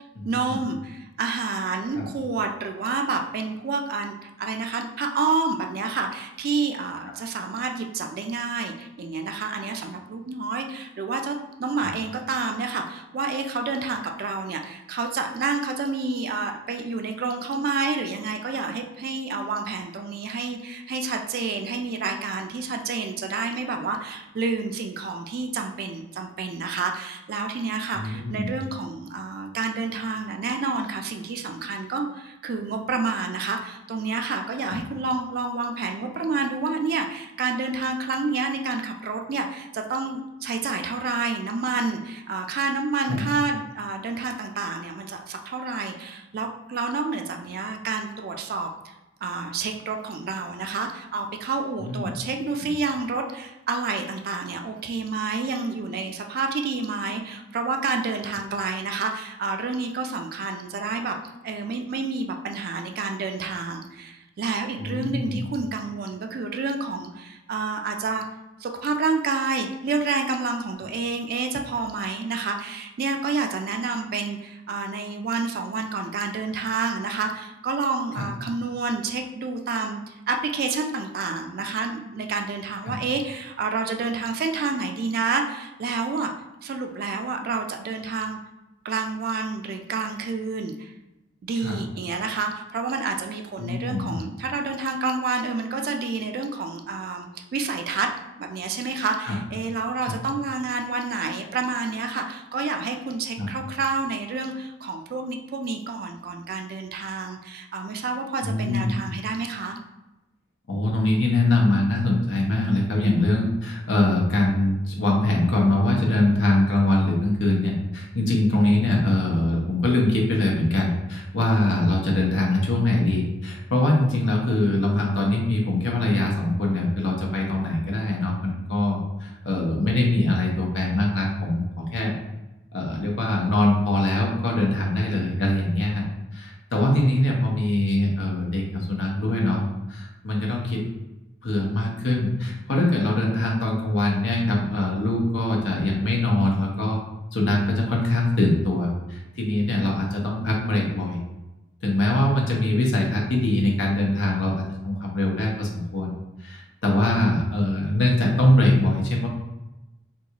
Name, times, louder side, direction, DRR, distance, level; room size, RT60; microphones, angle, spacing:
voice 1, 0.2-48.9 49.2-61.2 61.4-68.3 68.6-86.3 86.6-88.4 88.8-90.9 91.4-98.1 98.4-109.8, right 4 dB, 50° right, 5 dB, 0.3 m, -29 dB
voice 2, 27.9-28.5 43.1-43.2 51.8-52.1 64.8-65.4 78.2-78.3 82.9-83.0 91.6-91.8 93.6-94.2 99.2-99.4 103.4-103.5 108.4-108.9 110.7-132.1 132.7-136.0 136.3-139.6 139.9-140.8 141.4-147.0 147.3-151.2 151.8-156.1 156.4-159.3, left 1 dB, 80° left, -1 dB, 0.7 m, -23 dB
3.7 x 2.3 x 2.8 m, 0.99 s
head